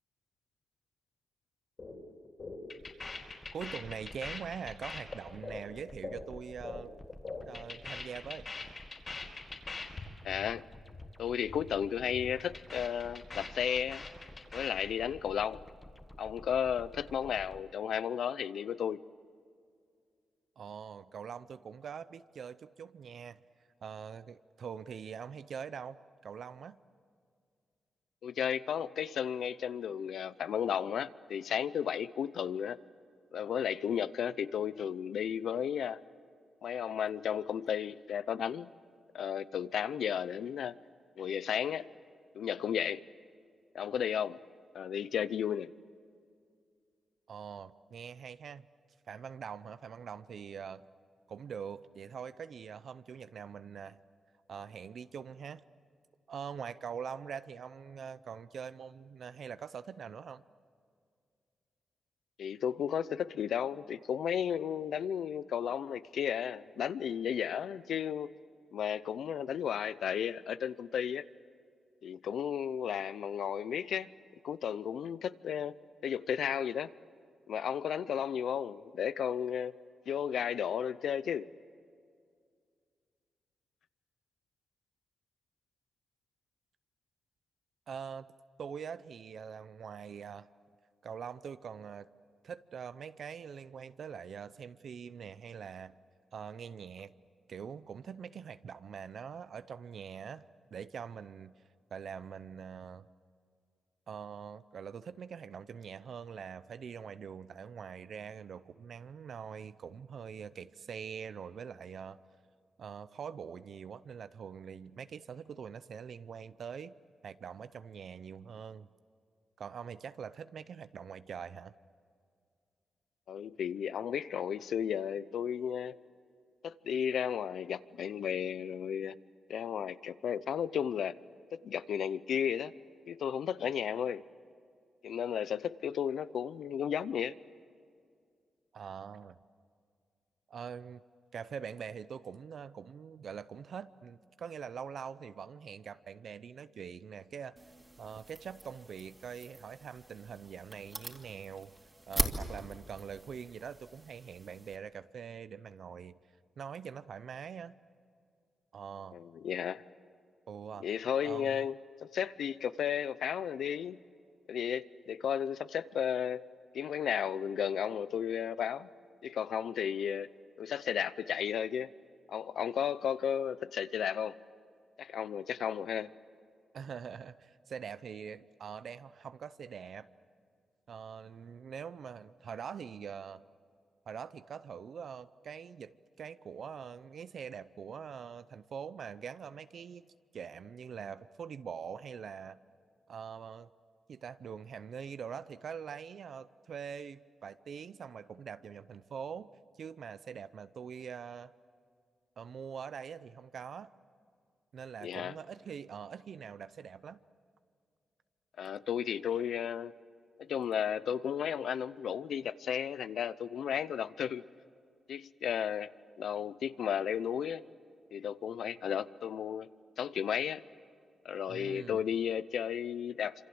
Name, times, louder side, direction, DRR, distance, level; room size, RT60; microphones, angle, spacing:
sound 1, 1.8-2.0 2.2-6.8 7.1-10.0 10.3-10.5 10.7-11.1 11.3-11.7 11.9-14.7, left 3 dB, 40° left, 4.4 m, -42 dB
sound 2, 2.8-17.6, left 1 dB, 15° left, 1.4 m, -53 dB
voice 1, 3.5-6.9 7.5-8.5 20.6-23.4 23.8-26.8 47.3-48.7 49.1-50.9 51.3-54.0 54.5-55.6 56.3-60.4 87.9-88.3 88.6-90.5 91.0-92.1 92.4-96.0 96.3-97.1 97.5-100.4 100.7-101.5 101.9-103.1 104.1-112.2 112.8-116.9 117.2-118.9 119.6-121.7 138.7-139.4 140.5-141.0 141.3-147.6 148.0-151.7 152.1-156.2 156.6-157.7 158.7-159.2 160.5-160.9 161.2-161.6 176.7-180.1 180.9-183.4 184.1-185.9 186.2-190.1 190.3-192.6 193.1-193.7 194.1-199.5 199.8-201.5 202.4-203.9 204.7-207.2 221.5-222.0, right 7 dB, 65° right, 14 dB, 0.6 m, -44 dB
voice 2, 10.2-10.6 11.2-14.0 14.5-15.6 16.2-19.0 28.2-32.8 33.3-36.0 36.6-38.7 39.1-40.7 41.2-41.9 42.3-43.0 43.7-44.4 44.7-45.7 62.4-68.3 68.7-71.2 72.0-74.1 74.4-75.7 76.0-76.9 77.5-79.7 80.1-81.5 123.3-125.9 126.6-129.1 129.5-131.1 131.5-132.7 133.1-134.2 135.0-137.3 159.1-159.8 160.8-164.0 164.5-166.4 166.7-168.9 169.2-170.3 170.6-171.9 172.3-174.3 175.0-176.1 205.0-205.3 208.6-209.9 210.4-214.4 215.1-215.9 216.2-217.6 218.1-219.7 220.0-220.6 221.2-223.3, left 8 dB, 80° left, 17 dB, 0.7 m, -34 dB
sound 3, 147.6-154.8, right 2 dB, 20° right, 2.6 m, -41 dB
27.0 x 26.0 x 7.9 m, 2.2 s
wide cardioid pair, 125°, 0 cm